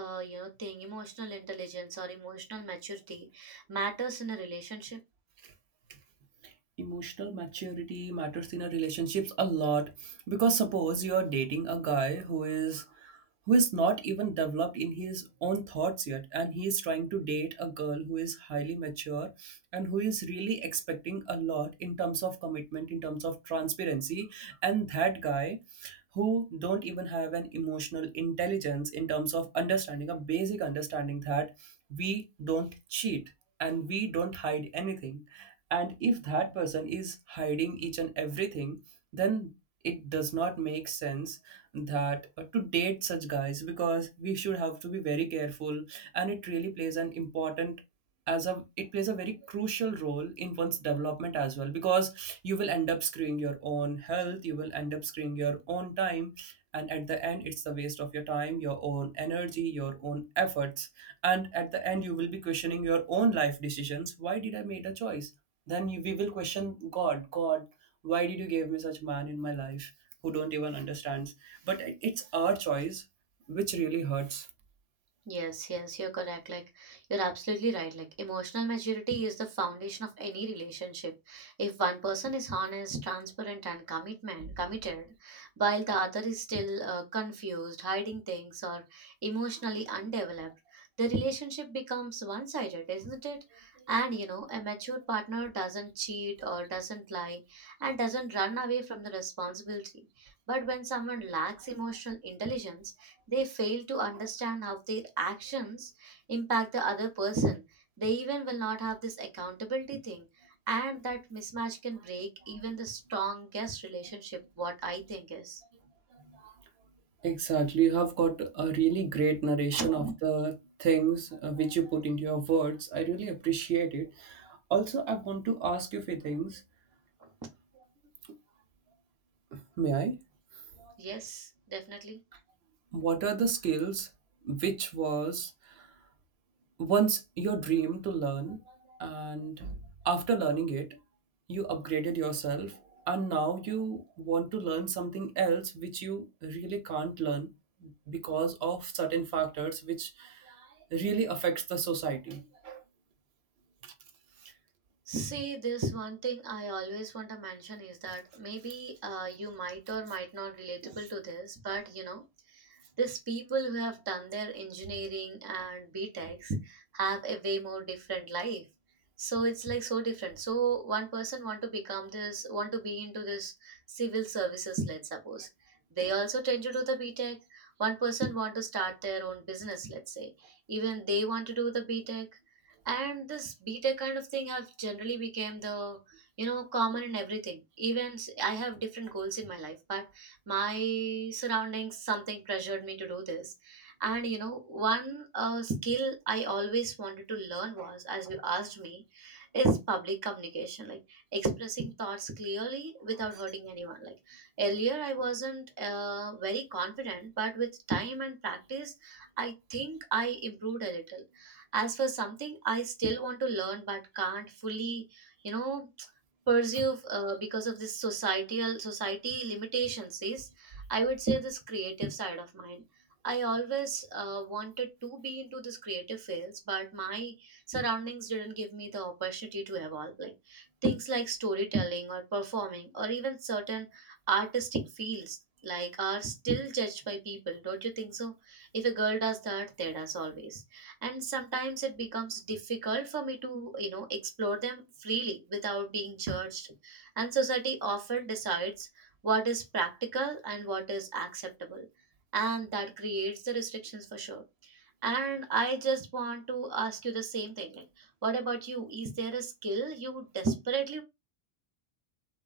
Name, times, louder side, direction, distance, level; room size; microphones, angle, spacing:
voice 1, 0.0-5.0 75.3-99.9 100.2-107.6 108.0-110.3 110.7-115.6 119.7-120.1 127.2-127.3 131.0-132.2 155.1-162.2 162.5-168.6 169.2-175.5 175.9-182.3 182.9-216.1 216.5-222.8 223.2-235.4 235.6-251.9 252.3-261.0, right 4 dB, 35° right, 0.4 m, -34 dB
voice 2, 6.8-33.2 33.6-38.8 39.1-39.5 39.8-47.8 48.3-65.3 65.7-67.7 68.0-69.9 70.2-73.0 73.5-74.5 84.4-84.7 89.5-89.8 116.3-116.5 117.2-126.6 129.5-130.2 130.8-130.9 132.9-134.1 134.4-135.9 136.8-138.6 138.9-139.8 140.0-140.9 141.5-142.8 143.1-147.5 147.8-152.8 153.8-153.9 160.8-161.0 166.2-166.3 197.8-197.9 203.3-203.4 246.3-246.4, right 6 dB, 75° right, 0.8 m, -31 dB
3.2 x 2.1 x 2.3 m
omnidirectional pair, 1.1 m